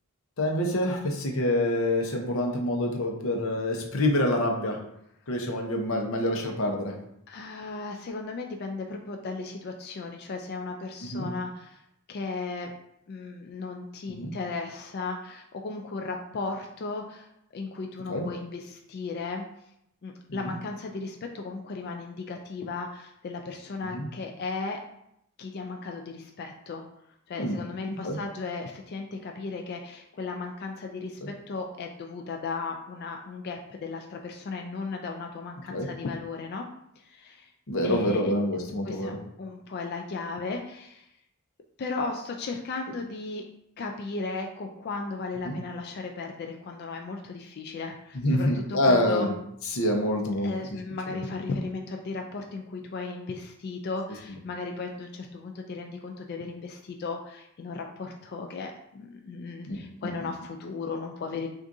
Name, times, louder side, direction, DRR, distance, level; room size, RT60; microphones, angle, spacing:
voice 1, 0.4-4.8 5.3-6.9 11.1-11.3 14.1-14.3 18.1-18.3 20.3-20.6 23.9-24.1 27.3-27.6 27.9-28.2 31.2-31.3 35.7-35.9 37.7-39.2 45.4-45.6 48.1-49.4 49.7-50.5 59.7-60.3, left 1 dB, 70° left, 2 dB, 0.8 m, -26 dB
voice 2, 7.3-11.8 12.1-12.7 13.1-19.4 20.0-24.8 25.4-26.8 27.3-31.2 31.5-36.7 37.0-37.5 37.8-38.3 38.8-41.1 41.8-43.4 43.8-49.3 50.4-61.5, left 3 dB, 50° left, 3 dB, 0.3 m, -36 dB
6.0 x 2.5 x 2.6 m, 0.78 s
head